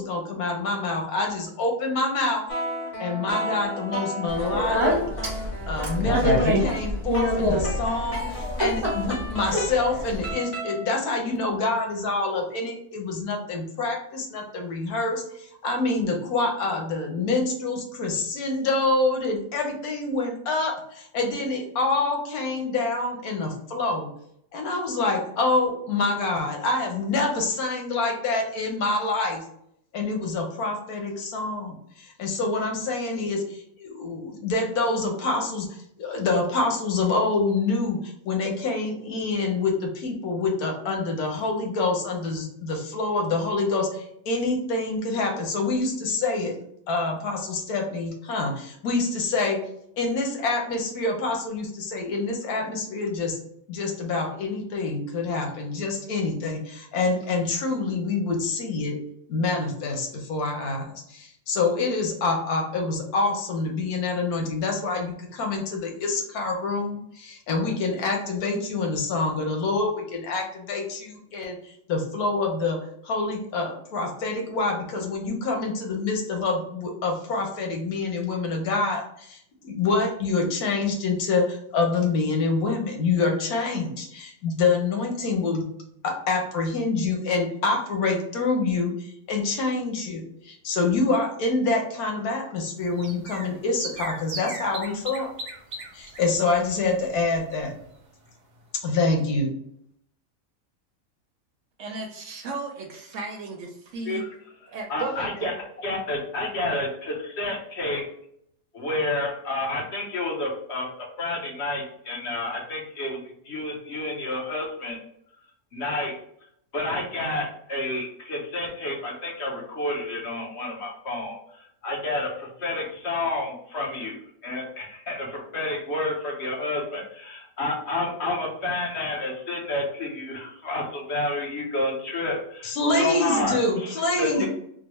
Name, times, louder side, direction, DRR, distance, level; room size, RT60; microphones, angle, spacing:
voice 1, 0.0-2.5 3.0-4.9 5.7-24.1 24.5-29.4 29.9-35.7 36.0-46.5 46.9-49.6 50.0-53.4 53.7-59.0 59.3-72.8 73.0-85.7 86.0-95.3 95.9-97.7 98.8-99.5 132.6-134.5, left 3 dB, 85° left, 2 dB, 1.3 m, -26 dB
sound 1, 2.5-10.9, equal, 30° left, 0.8 m, -34 dB
Speech, 4.3-10.3, left 1 dB, 20° right, 0.7 m, -26 dB
sound 2, 92.8-98.0 98.2-98.3 98.6-98.7, right 2 dB, 90° right, 0.3 m, -39 dB
voice 2, 101.8-104.2 104.7-105.5, right 3 dB, 70° right, 3 dB, 0.8 m, -34 dB
voice 3, 104.9-105.5 105.8-108.1 108.7-115.0 115.7-116.1 116.7-124.2 124.4-134.5, left 2 dB, 55° left, -1 dB, 1.0 m, -30 dB
3.7 x 2.0 x 3.0 m, 0.71 s
omnidirectional pair, 1.5 m